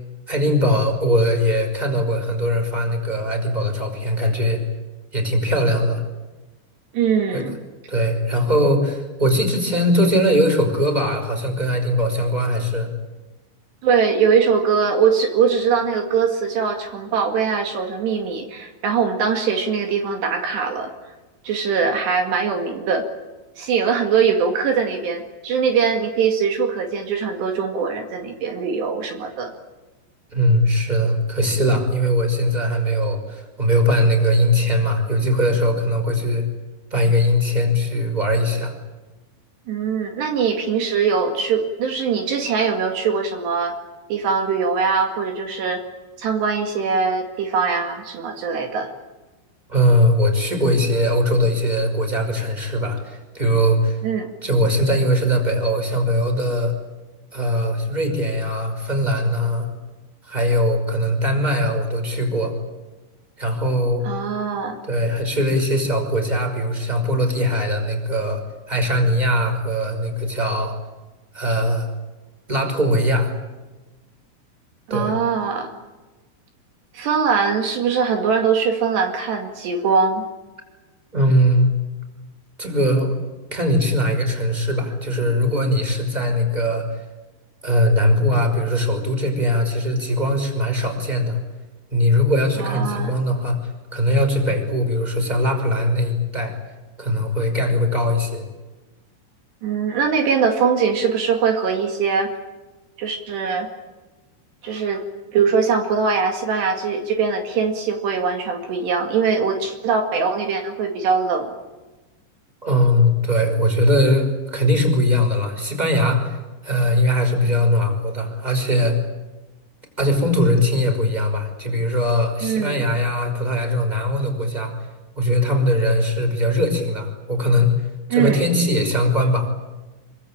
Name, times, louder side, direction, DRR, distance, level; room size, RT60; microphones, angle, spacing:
voice 1, 0.3-4.6 5.1-6.0 7.3-7.4 7.9-12.9 30.3-36.4 36.9-38.7 49.7-54.0 54.4-56.7 57.3-59.7 60.2-62.5 63.4-64.1 64.9-68.4 68.7-70.8 71.3-71.9 72.5-73.3 74.9-75.1 81.1-81.7 82.6-83.2 83.5-87.0 87.6-91.4 91.9-96.5 97.0-98.4 112.6-116.4 116.6-119.0 120.0-124.7 125.2-129.5, left 1 dB, 10° right, 4 dB, 5.6 m, -20 dB
voice 2, 6.9-7.6 13.8-20.9 21.4-23.1 23.6-29.5 39.7-43.8 44.1-45.8 46.2-48.9 54.0-54.3 64.0-64.8 74.9-75.7 76.9-80.2 92.6-93.1 99.6-102.3 103.0-103.7 104.6-105.0 105.3-111.5 122.4-122.8 128.1-128.4, right 6 dB, 70° right, 4 dB, 4.2 m, -21 dB
26.5 x 25.0 x 8.8 m, 1.2 s
omnidirectional pair, 5.2 m